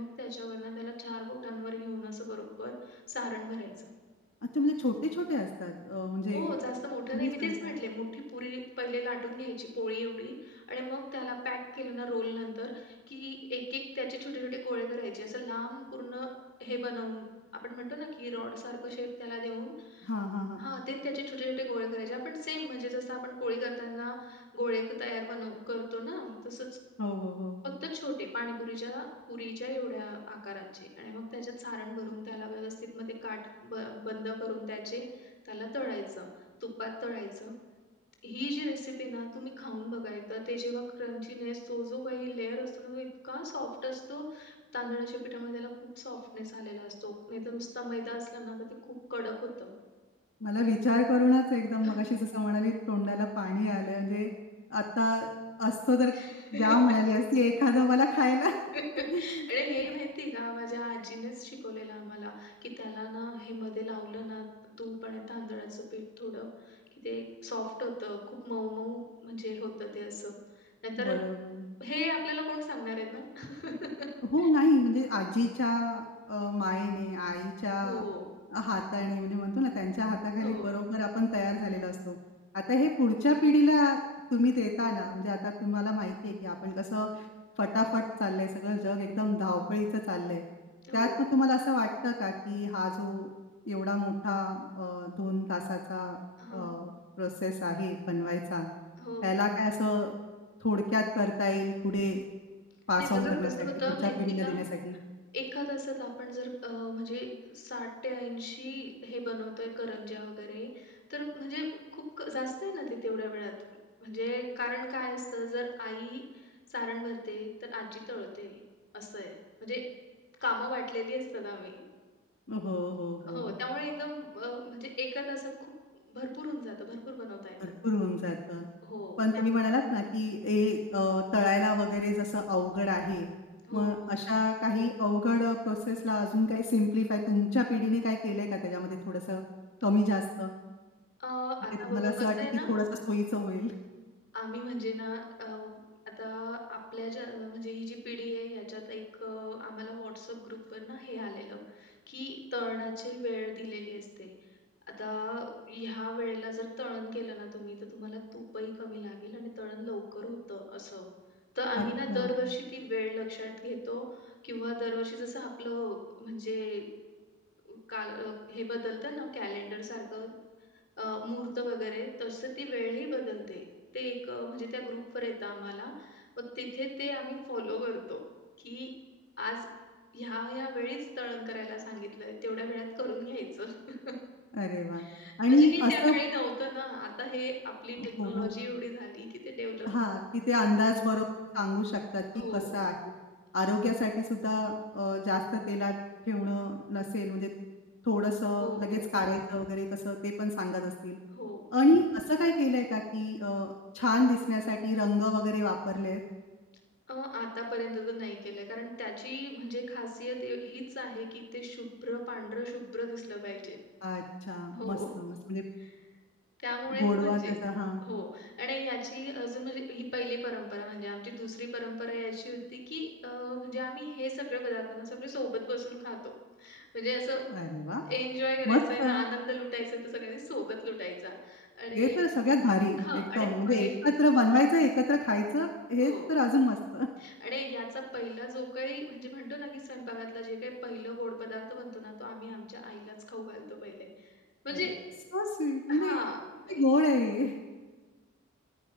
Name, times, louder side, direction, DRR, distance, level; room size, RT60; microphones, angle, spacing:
voice 1, 0.0-3.9 6.3-16.3 16.6-17.2 17.6-20.1 20.6-26.7 27.6-36.3 36.6-37.5 38.2-45.7 46.0-49.7 51.8-52.1 56.1-56.8 58.7-64.5 64.8-66.8 67.0-71.1 71.8-74.1 74.4-74.5 77.8-78.2 80.4-80.7 90.9-91.2 96.4-96.7 99.0-99.3 103.0-104.6 105.3-111.6 111.9-113.5 114.0-118.6 118.9-119.8 120.4-121.9 123.2-125.7 126.1-127.7 128.8-129.6 133.7-134.2 141.2-142.7 144.3-145.7 146.2-154.3 155.0-161.1 161.5-166.9 167.7-170.4 171.0-173.6 173.9-178.2 178.6-178.9 179.4-179.7 180.1-184.1 184.9-189.9 190.4-190.8 192.3-192.8 198.6-199.1 201.3-201.6 207.1-213.8 214.7-215.2 215.8-215.9 216.6-217.5 218.0-226.3 226.6-227.5 228.0-232.2 233.0-234.0 236.0-236.3 237.2-244.3 244.6-244.9 245.9-246.8, left 1 dB, 55° left, 5 dB, 4.7 m, -37 dB
voice 2, 4.5-6.5 7.1-7.5 20.0-20.7 27.0-27.6 50.4-54.3 54.7-55.3 55.6-56.1 56.5-58.6 59.1-59.4 71.0-71.7 74.3-78.0 78.5-82.2 82.5-84.0 84.3-87.3 87.6-90.4 90.9-93.3 93.7-96.2 96.5-96.9 97.2-98.7 99.2-100.1 100.6-102.2 102.9-103.5 104.0-105.0 122.5-123.5 127.6-128.7 129.2-133.3 133.7-139.4 139.8-140.5 141.8-142.4 142.7-143.7 161.8-162.3 184.6-185.0 185.4-186.1 188.0-188.5 189.9-191.2 191.5-192.2 192.5-192.9 193.5-195.9 196.3-197.5 198.0-201.2 201.7-206.2 214.0-215.6 216.9-218.0 227.5-228.0 228.7-229.2 231.9-237.1 244.8-244.9 245.3-246.2 246.7-247.6, left 2 dB, 75° left, 2 dB, 1.8 m, -28 dB
27.5 x 25.0 x 6.2 m, 1.4 s
head